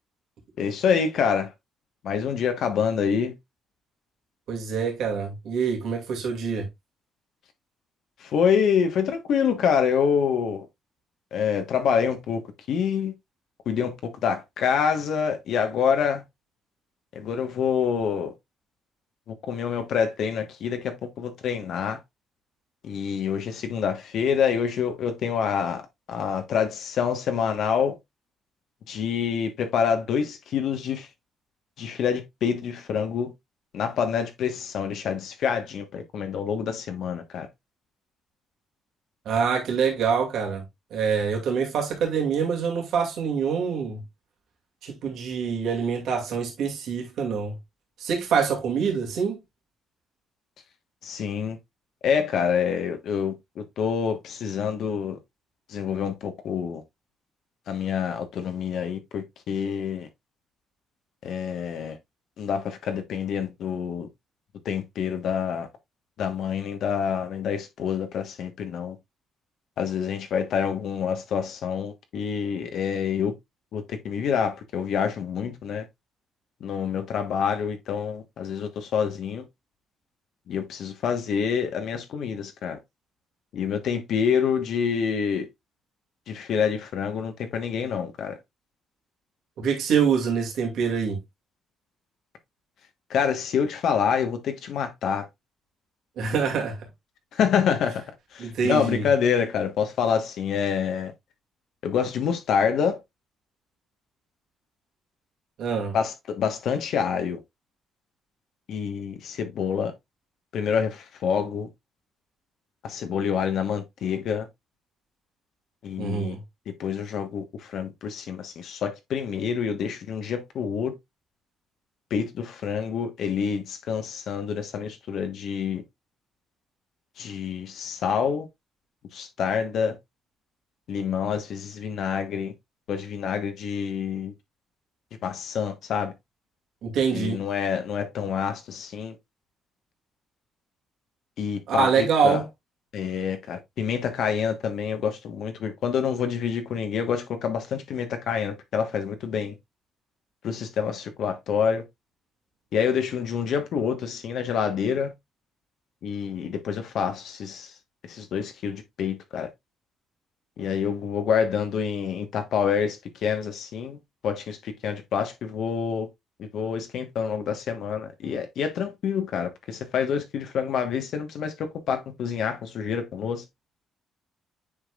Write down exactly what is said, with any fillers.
É isso aí, cara. Mais um dia acabando aí. Pois é, cara. E aí, como é que foi seu dia? Foi, foi tranquilo, cara. Eu é, trabalhei um pouco aqui, cuidei um pouco da casa e agora, agora eu vou, vou comer o meu pré-treino aqui. Daqui a pouco eu vou treinar. E hoje é segunda-feira e hoje eu, eu tenho a, a tradição semanal de preparar dois quilos de, de filé de peito de frango na panela de pressão, deixar desfiadinho para encomendar ao longo da semana, cara. Ah, que legal, cara. É, eu também faço academia, mas eu não faço nenhum tipo de alimentação específica, não. Você que faz sua comida, sim? Sim. É, cara, é, eu, eu, eu tô precisando desenvolver um pouco a minha autonomia aí, porque é, não dá pra ficar dependendo do, do tempero da, da mãe nem da, nem da esposa pra sempre, não. Às vezes a gente vai estar em alguma situação que é, eu vou ter que me virar, porque eu viajo muito, né, no meu trabalho, então às vezes eu tô sozinho e eu preciso fazer as minhas comidas, cara. E o meu tempero de, de filé de frango não tem pra ninguém, não, cara. O que que você usa nesse tempero aí? Cara, se eu te falar, eu vou ter que te matar. Não, Entendi. brincadeira, cara. Eu posso falar assim, é... eu gosto de mostarda, Ah, bast- bastante alho e cebola. Primeiro eu refogo a cebola e o alho na manteiga e uhum. depois eu jogo o frango por cima, assim. Só que primeiro eu deixo de um dia pro outro o peito do frango, ele descansando nessa mistura de de sal, mostarda, limão, às vezes vinagre. Gosto de vinagre de, de maçã, sabe? Ele Entendi. não é, não é tão ácido assim. E Ah, páprica, legal. é, cara, pimenta caiena também eu gosto muito. E quando eu não vou dividir com ninguém, eu gosto de colocar bastante pimenta caiena, porque ela faz muito bem pro sistema circulatório. E aí eu deixo de um dia pro outro, assim, na geladeira. E depois eu faço esses, esses dois quilos de peito, cara. E aí eu vou guardando em, em Tupperwares pequenos assim, potinhos pequenos de plástico e vou, e vou esquentando ao longo da semana. E é, e é tranquilo, cara, porque você faz dois quilos de frango uma vez, você não precisa mais se preocupar com cozinhar, com sujeira, com louça.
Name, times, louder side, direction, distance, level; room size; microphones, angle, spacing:
voice 1, 0.6-1.5 2.0-3.3 8.2-10.6 11.3-12.4 12.7-13.1 13.6-16.2 17.1-18.3 19.3-22.0 22.8-25.8 26.1-28.0 28.9-31.1 31.8-33.3 33.7-37.5 51.0-51.6 52.0-55.2 55.7-56.8 57.7-60.1 61.2-62.0 62.4-64.1 64.6-65.7 66.2-69.0 69.8-73.3 73.7-75.8 76.6-79.4 80.5-82.8 83.5-85.5 86.3-88.4 93.1-95.3 97.3-98.0 98.3-101.1 101.8-103.0 105.9-107.4 108.7-109.9 110.5-111.7 112.8-114.5 115.8-116.3 116.8-120.9 122.1-125.8 127.2-128.5 129.1-130.0 130.9-132.5 132.9-134.3 135.2-136.1 137.1-139.2 141.4-142.4 142.9-149.5 150.4-151.8 152.7-155.1 156.0-157.7 158.1-159.5 160.6-164.0 164.2-166.1 166.4-173.4, left 7 dB, 75° left, 1.2 m, -27 dB
voice 2, 4.5-6.7 39.3-40.6 40.9-44.0 44.8-47.6 48.0-49.4 89.6-91.2 96.2-96.8 98.4-99.1 105.6-106.0 116.0-116.4 136.8-137.4 141.7-142.4, right 6 dB, 75° right, 2.2 m, -25 dB
8.6 x 4.9 x 2.4 m
cardioid pair, 90°, 0 cm